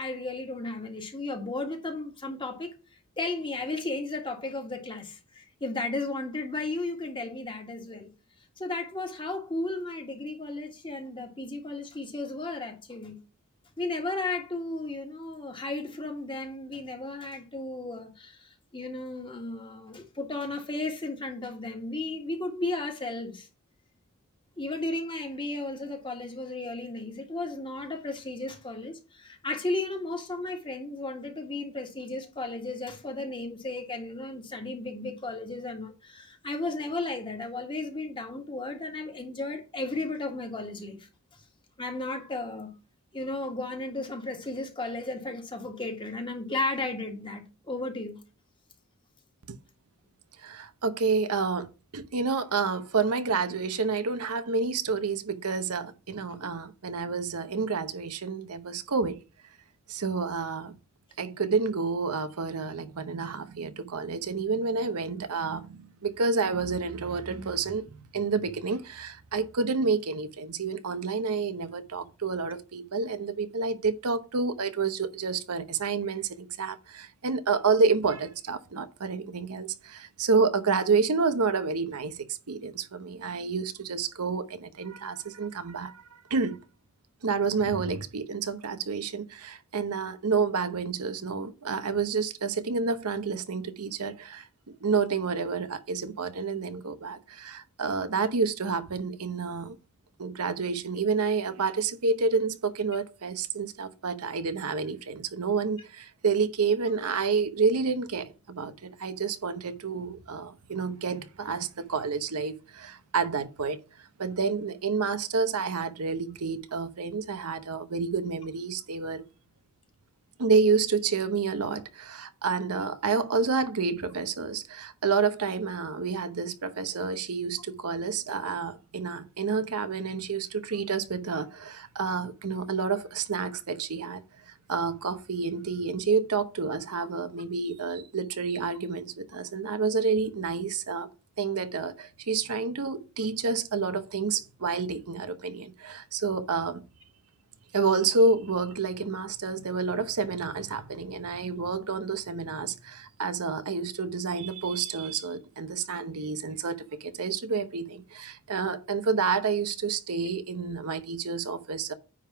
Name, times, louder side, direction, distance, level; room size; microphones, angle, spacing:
voice 1, 0.0-2.7 3.2-8.1 8.6-13.2 13.8-23.5 24.6-41.1 41.8-42.7 43.1-48.2, left 2 dB, 20° left, 1.7 m, -34 dB
voice 2, 50.4-59.2 59.9-60.8 61.2-86.0 86.3-86.6 87.2-94.5 94.8-99.8 100.2-113.8 114.2-119.2 120.4-134.2 134.5-141.1 141.4-146.8 147.7-161.9, right 4 dB, 85° right, 0.9 m, -29 dB
9.7 x 3.6 x 5.7 m
head